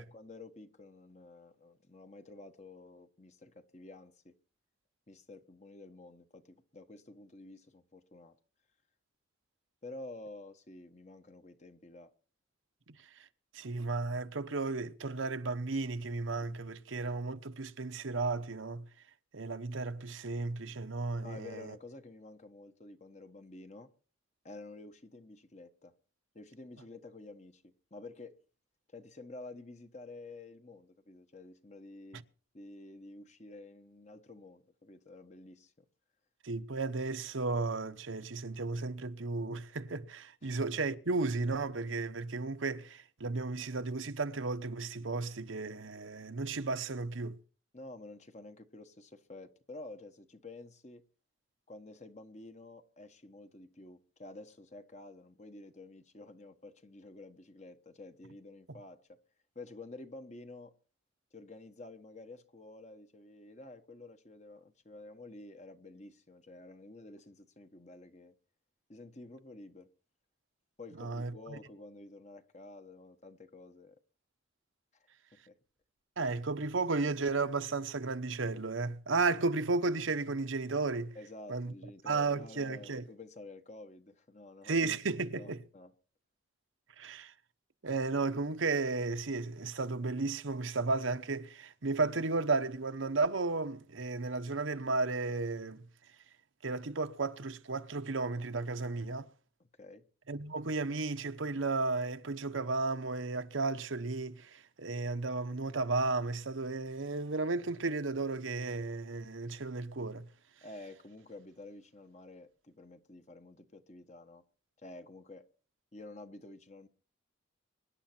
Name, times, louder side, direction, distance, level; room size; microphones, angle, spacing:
voice 1, 0.0-4.3 5.1-8.4 9.8-12.1 21.2-23.9 24.4-25.9 26.3-28.4 28.9-32.2 32.5-35.8 40.4-40.6 47.7-51.0 51.7-59.2 59.5-60.8 61.3-68.3 68.9-69.9 70.8-74.0 74.9-75.5 81.1-84.7 85.3-85.9 99.6-100.1 110.6-114.4 114.8-115.5 115.9-116.9, left 2 dB, 35° left, 1.2 m, -50 dB
voice 2, 13.5-18.9 19.3-21.7 36.4-47.4 71.0-71.6 76.2-81.1 81.5-81.7 82.1-83.0 84.6-85.6 87.0-87.3 87.8-95.8 96.6-99.3 100.3-110.3, right 3 dB, 80° right, 1.0 m, -34 dB
24.0 x 10.5 x 4.4 m
head